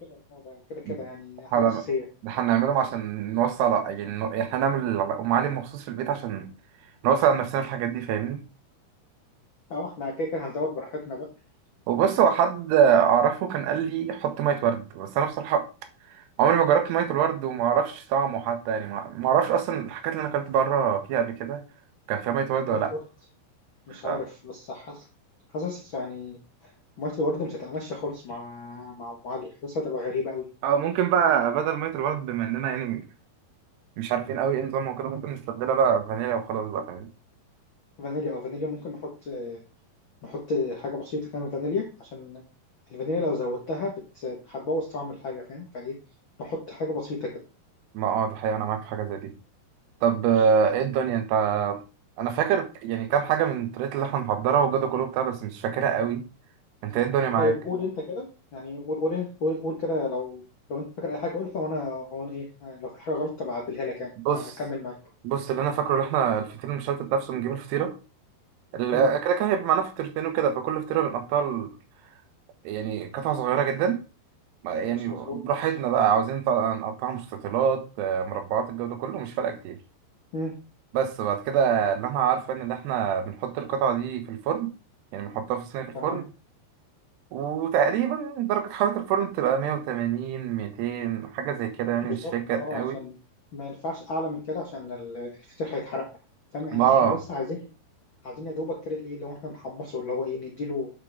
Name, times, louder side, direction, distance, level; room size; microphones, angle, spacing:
voice 1, 0.0-2.0 9.7-11.3 22.7-23.0 23.9-25.0 25.5-26.7 27.0-30.4 38.0-39.6 40.2-42.4 42.9-46.0 46.4-47.3 50.3-50.5 57.4-58.2 58.5-60.4 60.7-64.9 68.9-69.1 74.8-75.4 80.3-80.5 85.9-86.2 92.0-93.2 93.5-95.3 95.6-96.1 96.5-97.7 98.2-100.9, left 2 dB, 80° left, 1.1 m, -32 dB
voice 2, 1.5-1.8 2.2-6.5 7.0-8.4 11.9-15.7 16.4-21.6 22.1-22.9 24.0-24.2 30.6-33.0 34.0-37.1 47.9-49.3 50.0-51.8 52.2-56.2 56.8-57.5 64.3-64.6 65.2-67.9 68.7-71.7 72.6-74.0 74.6-79.8 80.9-84.7 85.1-86.2 87.3-93.0 96.7-97.2, right 8 dB, 85° right, 3.2 m, -25 dB
10.5 x 5.2 x 3.5 m
omnidirectional pair, 4.7 m